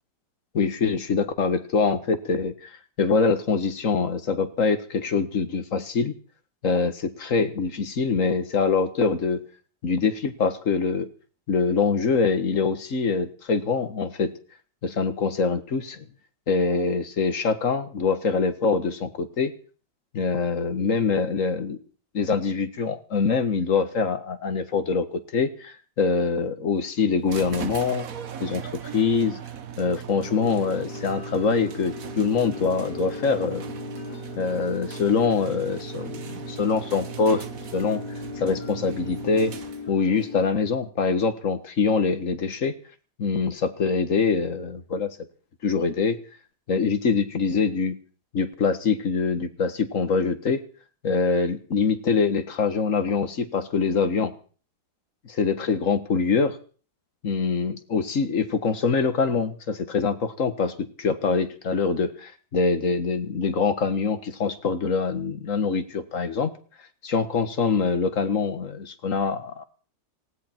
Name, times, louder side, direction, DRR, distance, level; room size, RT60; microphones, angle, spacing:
voice 1, 0.5-6.1 6.6-9.4 9.8-11.1 11.5-14.3 14.8-16.0 16.5-19.5 20.1-21.8 22.1-28.1 28.4-29.4 29.8-33.6 34.4-37.4 37.7-38.0 38.4-39.5 39.9-42.7 43.2-45.1 45.6-46.2 46.7-48.0 48.3-50.6 51.0-54.3 55.4-56.6 57.2-66.5 67.0-69.6, left 5 dB, 50° left, 10 dB, 1.8 m, -24 dB
sound 1, 27.3-40.1, right 9 dB, 55° right, 1.5 m, -38 dB
sound 2, 30.2-40.5, left 5 dB, 70° left, 2.3 m, -38 dB
19.0 x 16.5 x 4.5 m, 0.40 s
omnidirectional pair, 1.9 m